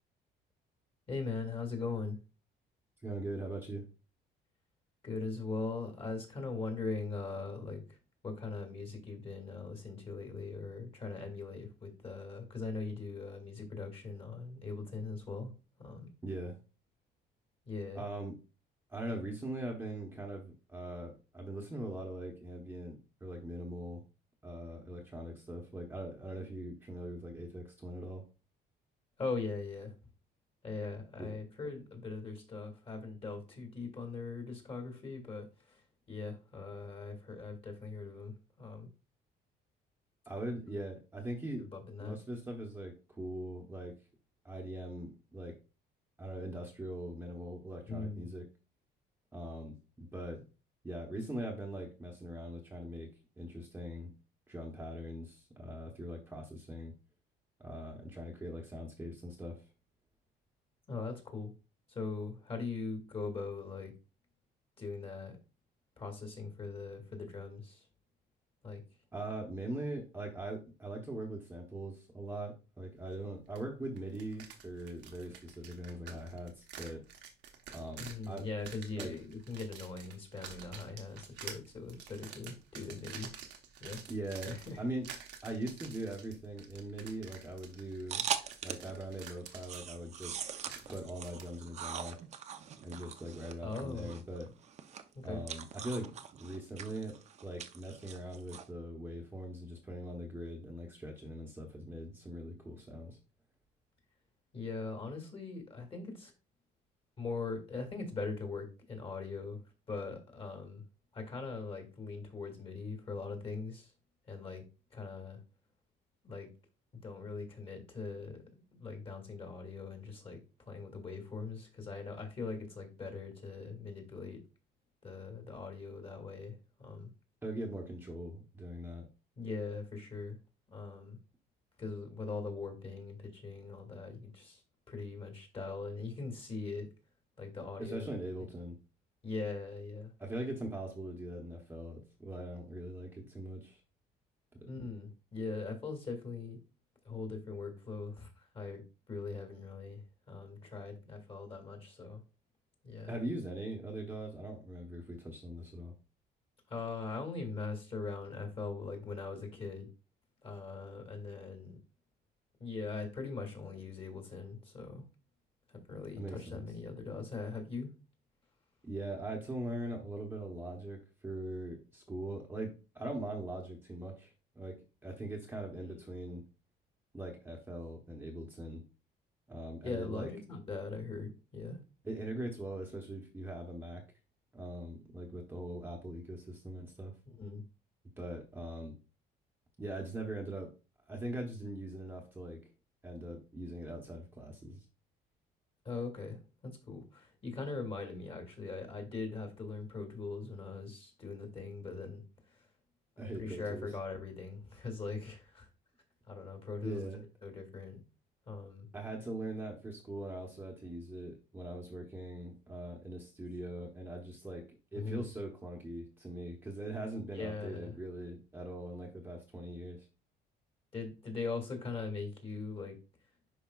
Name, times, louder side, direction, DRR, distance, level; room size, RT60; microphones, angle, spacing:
voice 1, 1.1-2.2 5.0-8.0 8.2-16.1 17.7-18.0 29.2-29.9 30.6-35.8 36.1-38.9 41.6-42.2 47.9-48.3 60.9-61.5 61.9-63.9 64.8-65.3 66.0-67.9 68.6-68.8 78.0-83.3 83.8-84.0 84.4-84.8 93.6-94.1 95.1-95.4 104.5-106.3 107.2-109.6 109.9-110.8 111.1-113.9 114.3-114.6 114.9-115.4 116.2-116.5 116.9-120.4 120.7-124.4 125.0-127.1 129.4-130.4 130.7-131.2 131.8-134.6 134.9-136.9 137.4-138.1 139.2-140.1 144.7-146.6 147.0-148.8 149.1-152.2 152.8-153.1 156.7-159.9 160.4-161.8 162.6-165.0 165.7-167.9 175.8-176.1 179.8-181.8 187.3-187.6 195.8-202.2 202.5-202.7 203.4-205.7 206.3-207.1 207.4-208.0 208.5-208.9 214.9-215.3 217.3-218.0 220.9-223.0, left 4 dB, 30° left, 4 dB, 2.1 m, -41 dB
voice 2, 3.0-3.9 16.2-16.6 17.9-18.3 18.9-24.0 24.4-28.2 31.2-31.4 40.3-41.7 42.0-44.0 44.4-45.6 46.2-48.5 49.3-50.4 50.8-53.1 53.4-54.1 54.5-56.9 57.6-59.6 69.1-77.0 77.7-78.5 78.9-79.1 84.1-85.1 85.4-88.2 88.6-92.2 92.8-94.5 95.2-97.2 97.4-103.2 127.4-129.1 137.8-138.8 140.2-143.8 144.5-144.7 153.1-155.9 166.1-166.7 168.8-176.4 177.1-178.8 179.5-180.3 182.0-184.0 184.5-187.1 188.2-189.0 189.8-190.7 191.1-192.6 193.0-194.8 203.2-203.9 206.8-207.2 208.9-214.7 214.9-220.1, right 1 dB, 10° right, 0 dB, 1.0 m, -41 dB
sound 1, 73.6-73.7 74.0-91.5, right 8 dB, 75° right, 1.1 m, -50 dB
sound 2, 88.1-89.0 89.3-98.6, right 8 dB, 40° right, 0.6 m, -41 dB
10.5 x 5.0 x 2.4 m, 0.33 s
cardioid pair, 160°, 18 cm